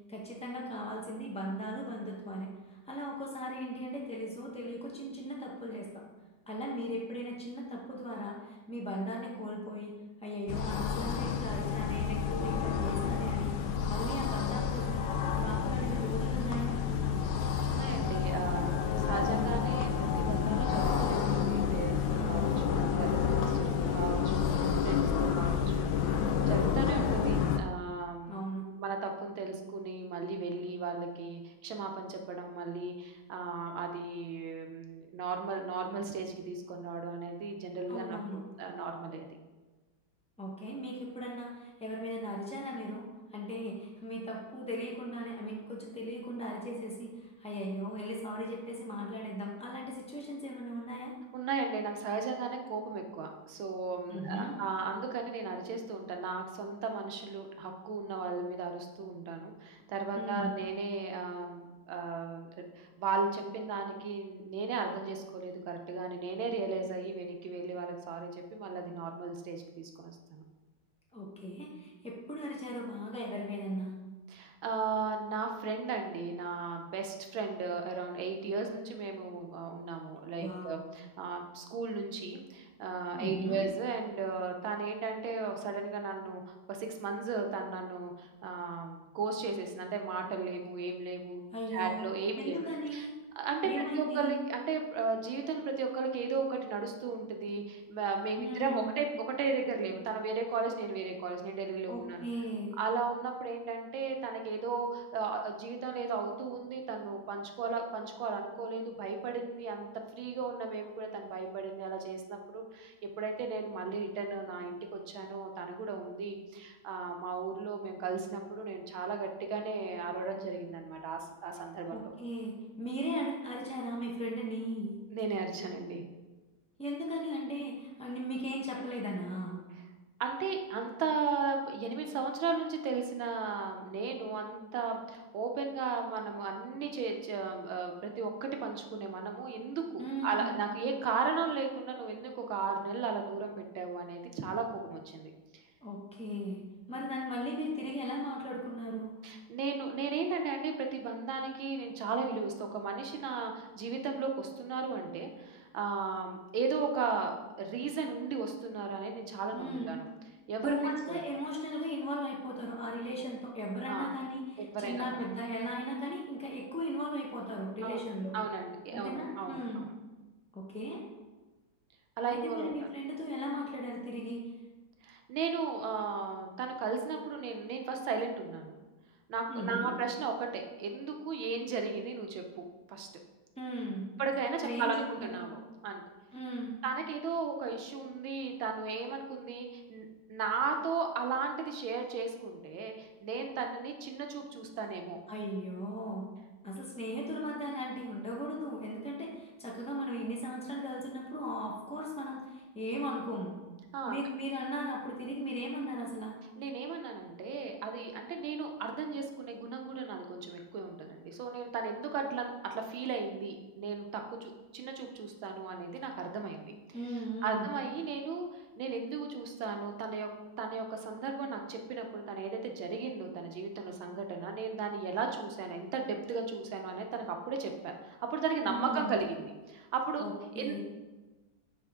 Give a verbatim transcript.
ఖచ్చితంగా కావాల్సింది బంధాలు, బంధుత్వాలే. అలా ఒక్కోసారి ఏంటి అంటే తెలుసో తెలియకో చిన్న చిన్న తప్పులు చేస్తాం. అలా మీరు ఎప్పుడైనా చిన్న తప్పు ద్వారా మీ బంధాన్ని కోల్పోయి అయ్యయ్యో మళ్ళీ ఆ బంధాలు సహజంగానే జరుగుతూనే ఉంటుంది. మన తప్పును తెలుసుకుని మళ్ళీ వెళ్ళి వాళ్ళకి క్షమాపణ చెప్పడం, మళ్ళీ అది నార్మల్ నార్మల్ స్టేజ్కి తీసుకొని రావడం అనేది జనరల్గా నాకు నార్మల్ అది. ఓకే. మీకు ఎప్పుడన్నా ఎవరి మీద అరిచారా మీరు? అంటే మీ తప్పు తెలియకుండానే మీకు కొంచెం తెలియకుండా అరిచేసేసి అయ్యయ్యో వెళ్ళి సారీ చెప్పేసి మాట్లాడేద్దాం అలాంటి సిచ్యువేషన్స్ ఏమైనా ఉన్నాయా? ఉన్నాయండి. నాకు సహజంగానే కోపం ఎక్కువ. సో ఆహ్, అందుకని నేను అరిచేస్తూ ఉంటాను. నాకు సొంత మనుషులు, హక్కు ఉన్న వాళ్ళ మీద అరుస్తూ ఉంటాను. తర్వాత నేనే ఆహ్, ఆహ్, వాళ్ళు చెప్పిన దానికి నేనే అర్థం చేసుకోలేదు కరెక్ట్‌గా అని నేనే రియలైజ్ అయ్యి వెనక్కి వెళ్ళి వాళ్ళకి సారీ చెప్పి మళ్ళీ అది నార్మల్ స్టేజ్‌కి తీసుకొనొస్తాను. ఓకే. ఎప్పుడు అరిచారు బాగా ఎవరి మీదన్నా? ఆహ్, నా ఫ్రెండ్ అండి. నా బెస్ట్ ఫ్రెండ్ అరౌండ్ ఎనిమిది ఇయర్స్ నుంచి మేము ఆహ్, ఉన్నాము. Like wow! ఆహ్, స్కూల్ నుంచి ఆహ్, ఎనిమిది హుహు. ఇయర్స్ అండ్ తనేంటంటే సడెన్‌గా నన్ను ఒక ఆరు మంత్స్ తను నన్ను ఆహ్, గోస్ట్ చేసేసింది. అంటే మాటలు లేవు, ఏం లేవు, అయ్యో! చాట్‌లో ఏమి లేవు. ఎందుకని? అంటే ప్రతి ఏమైంది? ఒక్కళ్ళకి అంటే ఆహ్, జీవితంలో ప్రతి ఒక్కళ్ళకి ఏదో ఒకటి నడుస్తూ ఉంటది. మ మేమిద్దరం హ్మ్. ఒకటే ఒకటే దగ్గర లేము. తను వేరే కాలేజ్, నేను వేరే కాలేజ్. నేను ఢిల్లీలో ఉన్నాను. ఓకే. అలా ఉన్నప్పుడేంటంటే తనకేదో ఆహ్, జీవితంలో ఏదో అవుతూ ఉంది. తను పంచుకోవాల పంచుకోవాలనుకోలేదు. భయపడింది. అంత ఫ్రీగా ఉన్న మేము కూడా తను భయపడింది. అలా చేసినప్పుడు ఎప్పుడైతే నేను మళ్ళీ రిటర్న్ నా ఇంటికొచ్చానో తను కూడా ఉంది. ఆహ్, మా ఊర్లో మేము కలిసినప్పుడు నేను చాలా గట్టిగానే అరవడం జరిగిందనమాట. ఆ స్ ఆ సందర్భంలో. ఓకే. మీరే అరి అరిచారా మీ ఫ్రెండ్‌ని? నేనే అరిచానండి. ఎందుకని? అంటే ఆహ్, మీకేం చెప్పలేదనా? అంటే అంత ఎనిమిది సంవత్సరాల నుంచి తెలిసిన నేను అంత ఓపెన్‌గా మనము అన్నీ చే చ ఆహ్, ప్రతి ఒక్కటి పంచుకునే మనము ఎందుకు అలా హ్మ్. నాకు ఏ కారణం లేకుండా నువ్వెందుకు ఒక ఆరు నెలలు అలా దూరం పెట్టావు అనేది చాలా కోపమొచ్చింది. ఓకే. మరి దాన్ని మళ్ళీ మీరు తిరిగి ఎలా మాట్లాడుకున్నారు? నేను నేనేంటంటే అండి ప్రతి బంధానికి నేను చాలా విలువిస్తా. ఒక మనిషి నా జీవితంలోకొస్తున్నారు అంటే ఆహ్, ఏదో ఒక రీజన్ ఉండి వస్తున్నారు అనేది నేను చాలా హ్మ్. నమ్ముతాను. టూ ఎవరి మీద మచ్‌గా కూడా. ఎమోషనల్‌గా ఇన్వాల్వ్ అయిపోతారు ఆ రిలేషన్‌తో. ఆ! ఎవరన్నా కానీ, చిన్న, ఎవ్వరైనా కూడా. పెద్ద ఎలా అయినా కానీ ఇంకా ఎక్కువ ఇన్వాల్వ్ అయిపోతారు అవును. రిలేషన్‌లో. అవునండి. అవును. అంతేనా? అవును. హ్మ్. అవును. ఓకే. అలా అయితే ఇన్వాల్వ్ మరి మీ అవుతారు. ఫ్రెండ్‌తో ఎలా మాట్లాడారు తిరిగి? నేను ఆహ్, తను కలిసినప్పుడు నేను నేను ఫస్ట్ సైలెంట్ ఉన్నాను. నాకు నా హుహు. ప్రశ్న ఒకటే. ఎందుకు? ఏం జరిగింది? నువ్వు చెప్పు ఫస్ట్. హ్మ్. ఇప్పటికైనా అసలేం చెప్పారు? చెప్పాలనుకుంటున్నావు అని. హ్మ్. తనకేదో ఒక ఇష్యూ ఉంది. తను ఏమనుకుంది, న్ నాతో అలాంటిది షేర్ చేసుకుంటే, నేను తనని చిన్న చూపు చూస్తానేమో. అయ్యో! అసలు స్నేహితుల మధ్య అలాంటివి ఉండకూడదు. ఎందుకంటే చక్కగా మనం ఇన్ని సంవత్సరాలు కలిసున్నప్పుడు ఆఫ్‌కోర్స్ మనం ఏమనుకోము. ఆ! మీకు మీరన్నారు అప్పుడు తిరిగి మీరేమన్నారసల? నేనేమన్నానంటే, అది అంటే నేను అర్థం చేసుకునే గుణం గూడా నాది కొంచెం ఎక్కువే ఉంటదండి. సో, నేను తనెందుకు అట్లా అట్లా ఫీలయింది, నేను తక్కువ చూ చిన్న చూపు చూస్తాను అనేది నాకర్థమైంది. హ్మ్. హ్మ్. అర్థమయ్యి నేను, నేనెందుకు చూస్తాను, తన యొక్ తన యొక్క సందర్భం నాకు చెప్పినప్పుడు తనేదైతే జరిగిందో తన జీవితంలో సంఘటన, నేను దాన్ని ఎలా చూసాను, ఎంత డెప్త్‌గా చూసాను అనేది తనకప్పుడే చెప్పా. అప్పుడు తనకి నమ్మకం హ్మ్. కలిగింది. అప్పుడు ఓకే. ఎన్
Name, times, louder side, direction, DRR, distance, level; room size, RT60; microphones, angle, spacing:
voice 1, 0.1-6.0 6.5-13.5 13.9-15.0 15.4-16.8 22.1-22.5 28.3-28.7 37.9-38.4 40.4-43.0 43.3-51.1 54.1-54.6 60.1-60.5 71.1-74.0 80.4-80.8 83.1-83.7 91.5-92.1 92.4-93.1 93.6-94.4 98.4-98.9 101.9-102.7 121.9-125.0 126.8-129.6 140.0-140.6 145.8-149.2 159.5-159.9 160.6-168.4 168.9-169.9 170.5-171.0 172.3-174.4 179.5-180.0 183.6-184.1 184.6-185.4 186.3-186.8 195.3-196.3 196.6-203.5 204.1-206.4 216.9-217.7 228.6-229.1 230.2-230.8, equal, 10° left, -2 dB, 0.4 m, -38 dB
sound 1, 10.5-27.6, left 7 dB, 90° left, 1.4 m, -30 dB
voice 2, 17.4-28.4 28.8-39.3 51.3-62.5 62.7-70.4 74.3-91.4 91.7-92.6 92.9-93.1 93.4-102.3 102.8-109.9 110.1-122.1 125.1-126.0 130.2-145.3 149.2-160.1 160.5-161.2 163.9-164.1 164.6-165.2 167.8-168.0 168.3-169.8 172.2-172.9 175.0-178.8 179.3-183.1 184.2-186.0 186.8-195.2 203.9-204.2 206.6-216.7 217.1-220.3 220.6-230.2 230.6-230.8, right 5 dB, 90° right, 4 dB, 1.6 m, -36 dB
9.2 x 3.6 x 3.6 m, 1.2 s
omnidirectional pair, 2.1 m